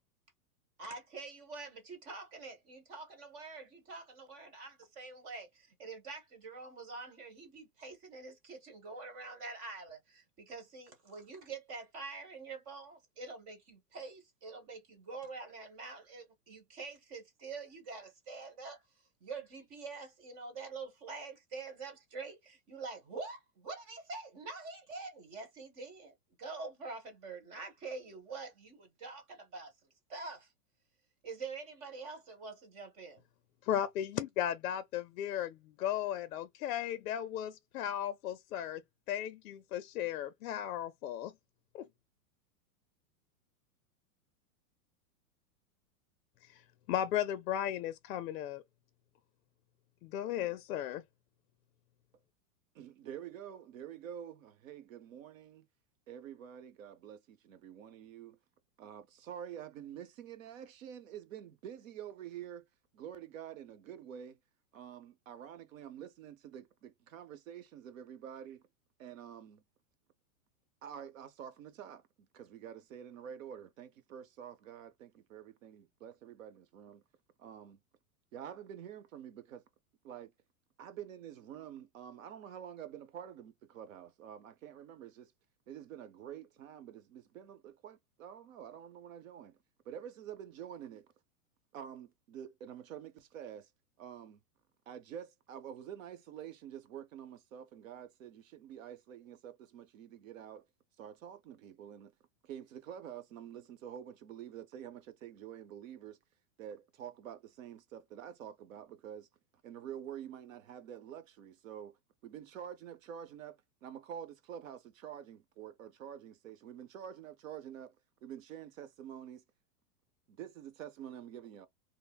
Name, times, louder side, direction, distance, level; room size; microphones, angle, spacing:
voice 1, 0.8-18.8 19.2-29.7 30.1-30.5 31.2-33.2, right 4 dB, 30° right, 1.2 m, -46 dB
voice 2, 33.6-38.8 39.1-41.3 41.7-41.9 46.5-46.6 46.9-48.6 50.0-51.0, left 11 dB, 65° left, 0.5 m, -35 dB
voice 3, 52.7-55.7 56.1-58.4 58.8-62.6 62.9-64.4 64.7-68.6 69.0-69.6 70.8-72.0 72.3-77.0 77.4-77.8 78.3-79.6 80.0-80.3 80.8-85.3 85.7-89.6 89.9-91.1 91.7-93.7 94.0-94.4 94.9-100.6 101.0-102.1 102.4-106.2 106.6-109.3 109.6-112.0 112.2-117.9 118.2-119.4 120.3-121.7, right 9 dB, 60° right, 0.7 m, -48 dB
5.4 x 2.0 x 2.2 m
supercardioid pair, 160°, 46 cm